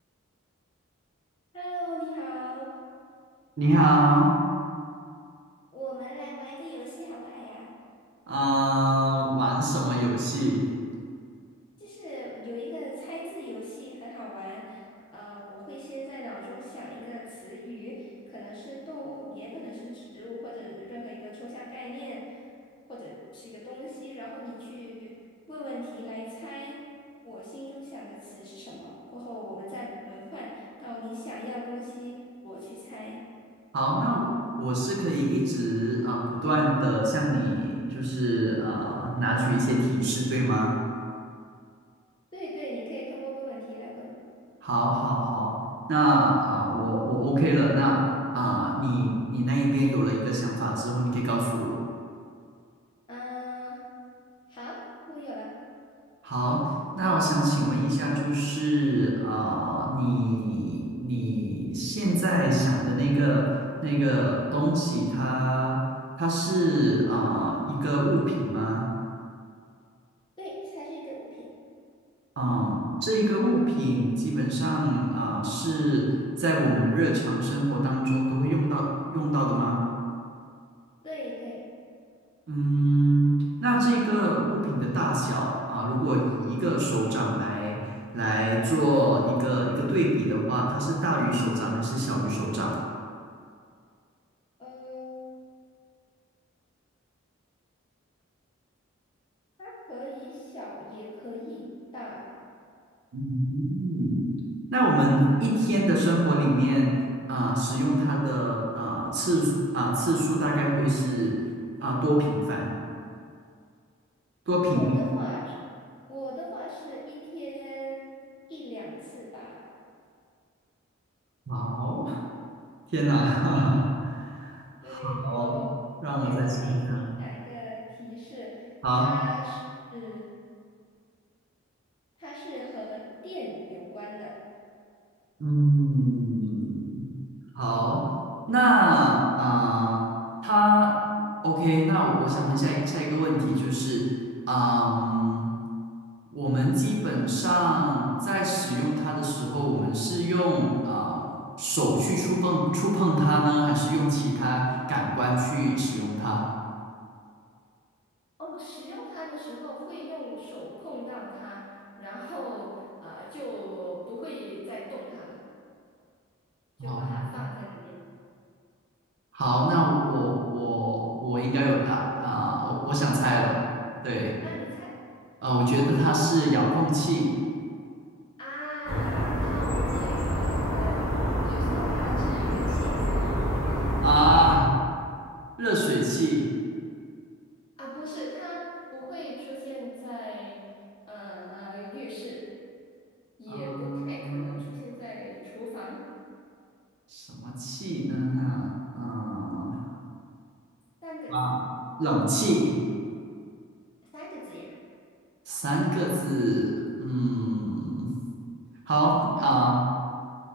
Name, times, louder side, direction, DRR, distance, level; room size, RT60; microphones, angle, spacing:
voice 1, 1.5-2.7 5.7-7.7 11.8-22.4 22.9-25.1 25.5-26.8 27.2-32.2 32.4-33.2 42.3-44.3 53.1-53.8 54.5-54.8 55.1-55.5 70.4-71.5 81.0-81.6 94.6-95.4 99.6-101.7 101.9-102.2 114.6-115.5 116.1-118.1 118.5-119.6 124.8-125.7 126.1-128.6 128.9-129.6 129.9-130.2 132.2-134.3 158.4-165.4 166.8-168.0 174.4-175.0 178.4-183.2 187.8-188.6 188.9-190.6 191.1-192.4 193.4-196.0 201.0-201.5 204.1-204.7, equal, 20° left, -6 dB, 0.3 m, -39 dB
voice 2, 3.6-4.3 8.3-10.7 33.7-34.3 34.6-40.7 44.6-45.6 45.9-48.0 48.3-51.8 56.2-56.7 57.0-63.5 63.8-65.8 66.2-68.9 72.4-76.1 76.4-79.8 82.5-92.7 103.1-104.3 104.7-106.9 107.3-111.4 111.8-112.8 114.5-114.9 121.5-122.2 122.9-124.6 124.9-125.6 126.0-127.1 128.8-129.1 135.4-137.1 137.6-138.0 138.5-140.1 140.4-140.9 141.4-144.1 144.5-145.5 146.3-156.5 166.8-167.3 169.3-173.6 174.0-174.4 175.4-177.4 184.0-184.8 185.6-186.5 193.5-194.6 197.1-199.8 201.3-201.5 202.0-202.7 205.5-208.1 208.9-209.8, right 1 dB, 50° right, -2 dB, 0.4 m, -25 dB
sound 1, 178.8-184.5, equal, 90° left, 0.7 m, -27 dB
2.2 x 2.1 x 3.1 m, 2.2 s
head